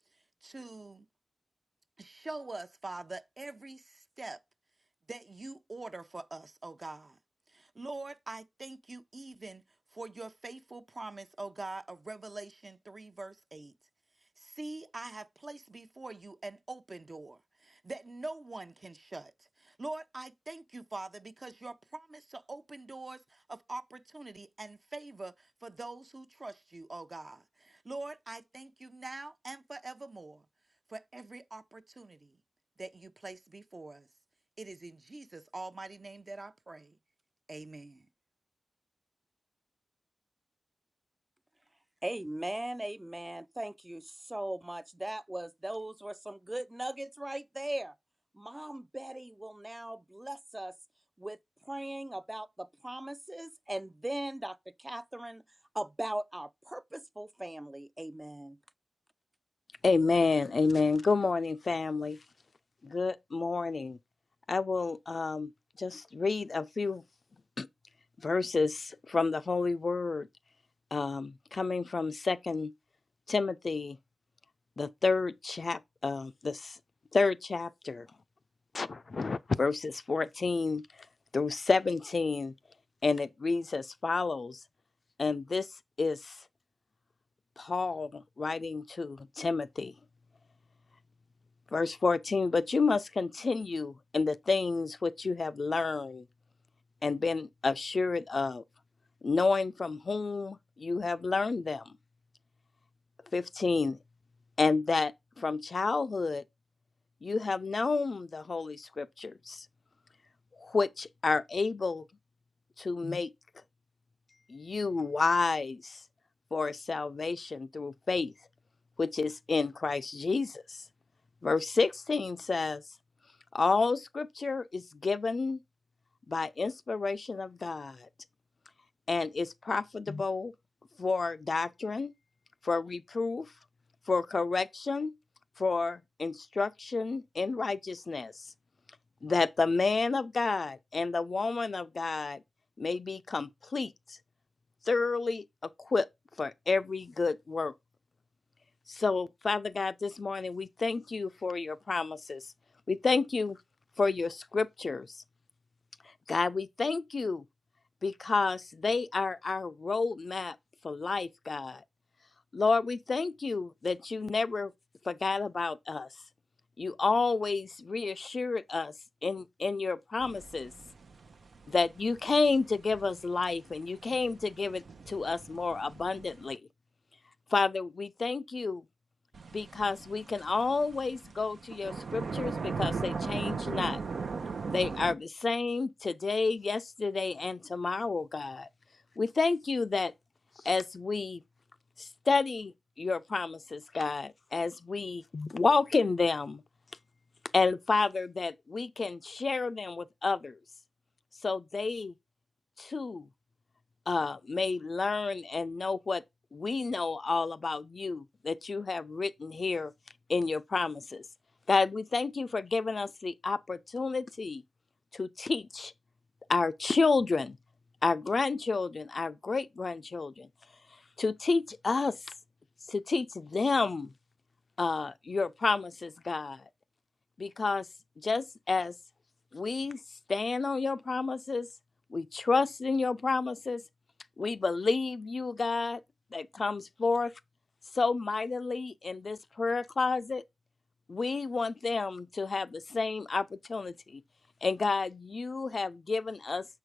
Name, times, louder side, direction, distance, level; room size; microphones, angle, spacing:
voice 1, 0.4-1.1 2.0-4.4 5.1-7.2 7.5-9.6 9.9-13.7 14.4-30.5 30.9-32.4 32.8-34.1 34.6-37.0 37.5-38.1, right 2 dB, 45° right, 0.7 m, -44 dB
voice 2, 42.0-48.0 48.3-50.8 51.2-55.4 55.7-58.6, right 1 dB, 15° right, 0.4 m, -39 dB
voice 3, 59.8-62.2 62.8-64.0 64.5-65.5 65.8-67.0 67.6-67.7 68.2-70.3 70.9-72.7 73.3-74.0 74.8-76.8 77.1-78.1 78.7-80.8 81.3-82.5 83.0-84.6 85.2-85.7 86.0-86.4 87.6-89.9 91.7-96.2 97.0-98.6 99.2-101.9 103.3-104.0 104.6-106.4 107.2-109.7 110.6-112.0 112.8-113.3 114.5-116.0 116.5-118.3 119.0-120.8 121.4-122.8 123.5-125.6 126.3-128.1 129.1-130.5 131.0-132.1 132.6-133.5 134.1-135.1 135.6-138.4 139.2-142.4 142.8-144.2 144.9-146.1 146.4-147.7 148.9-152.4 152.9-153.6 154.0-155.2 156.3-157.4 158.0-160.6 160.8-161.8 162.5-164.7 165.0-166.1 166.8-168.9 169.2-170.7 171.7-176.6 177.5-178.8 179.5-184.0 184.7-188.7 189.2-190.1 190.6-191.4 192.0-196.6 197.5-200.6 201.4-202.1 202.8-203.3 204.1-206.2 206.5-209.9 210.3-211.2 211.7-214.6 215.1-215.9 216.5-217.6 218.0-220.5 221.2-222.2 222.9-224.1 224.8-226.6 227.4-227.9 228.2-228.9 229.5-230.0 230.3-231.7 232.1-233.8 234.4-236.0 236.3-237.3 237.9-240.4 241.1-244.2 244.6-246.6, left 4 dB, 60° left, 0.4 m, -30 dB
sound 1, 170.2-176.6 179.3-185.1, right 4 dB, 80° right, 0.7 m, -38 dB
7.2 x 4.6 x 5.0 m
cardioid pair, 55°, 0 cm